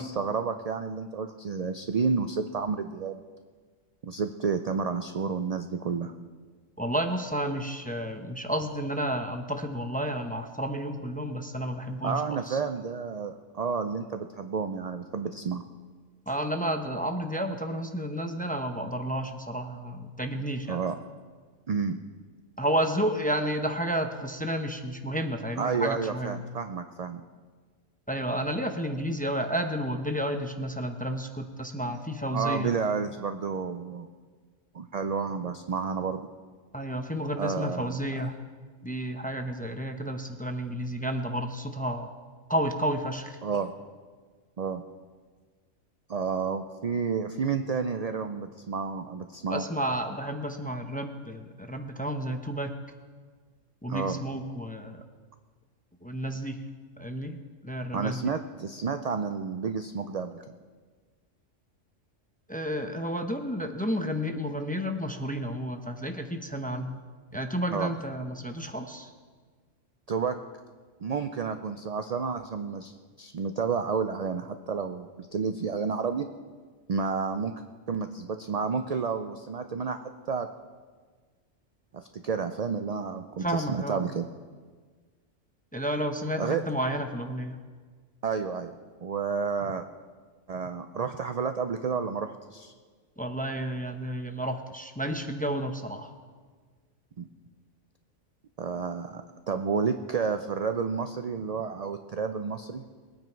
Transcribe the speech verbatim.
مستغربك يعني اللي انت قلت عشرين وسبت عمرو دياب وسبت تامر عاشور والناس دي كلها. والله بص انا مش مش قصدي ان انا انتقد، والله انا مع احترامي ليهم كلهم بس انا ما بحبهمش اه انا خالص. فاهم ده. اه اللي انت بتحبهم يعني بتحب تسمعهم. اه انما عمرو دياب وتامر حسني والناس دي انا ما بقدرلهاش بصراحه، ما بتعجبنيش يعني. اه امم هو الذوق يعني ده حاجه تخصنا، مش مش مهمه فاهمني، حاجه ايوه مش ايوه فاهم مهمه. فاهمك فاهم. ايوه انا ليا في الانجليزي قوي، ادل وبيلي ايليش مثلا، ترافيس سكوت، تسمع في اه بيلي فوزيه. ايليش برضو حلوة بسمعها انا برضو. ايوه في مغنيه اسمها آه فوزيه، دي حاجه جزائريه كده بس بتغني انجليزي، جامده برضه، صوتها قوي قوي فشخ. اه اه اه في في مين تاني غيرهم بتسمعه بتسمعه؟ بسمع بحب اسمع الراب، الراب بتاعهم زي توباك وبيج اه سموك و... والناس دي فاهمني، لا انا الرابات دي. سمعت سمعت عن البيج سموك ده قبل كده. آه، هو دول دول مغني مغنيين راب مشهورين عموما، فهتلاقيك اكيد سامع عنهم. يعني توباك ده انت اه ما سمعتوش خالص؟ توباك ممكن اكون س- اصل انا عشان مش مش متابع قوي الاغاني، حتى لو قلت لي في اغاني عربي ما ممكن ما تثبتش معايا، ممكن لو سمعت منها حتى افتكرها، فاهم اللي انا كنت فاهمك سمعتها قبل اه. كده. لو لو سمعت حتة غير معينة في الأغنية. ايوه ايوه و آه، رحت حفلات قبل كده ولا ما رحتش؟ والله يعني ما رحتش، ماليش في الجو ده بصراحة. آه، طب وليك في الراب المصري اللي هو او التراب المصري؟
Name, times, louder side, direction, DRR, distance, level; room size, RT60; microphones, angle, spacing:
voice 1, 0.0-3.2 4.0-6.1 12.0-15.6 20.7-21.0 21.7-22.0 25.6-27.2 31.9-32.0 32.3-34.1 34.7-36.3 37.4-38.1 43.4-43.7 44.6-44.8 46.1-49.7 53.9-54.2 57.9-60.4 67.7-67.9 70.1-70.4 71.0-76.3 76.9-77.5 77.9-80.0 80.3-80.5 81.9-84.3 86.4-86.6 88.2-88.7 89.0-89.9 90.5-92.7 97.2-97.3 98.6-102.8, right 5 dB, 60° right, 7 dB, 0.4 m, -30 dB
voice 2, 6.8-12.2 12.5-12.6 16.3-20.8 22.6-26.4 28.1-32.7 36.7-38.4 38.8-42.1 42.5-43.4 49.5-52.7 53.8-55.0 56.0-56.6 57.0-57.4 57.6-58.3 62.5-67.0 67.3-69.1 83.4-84.0 85.7-87.6 93.2-96.1, equal, 10° left, 5 dB, 0.6 m, -31 dB
21.0 x 9.2 x 4.5 m, 1.5 s
omnidirectional pair, 1.3 m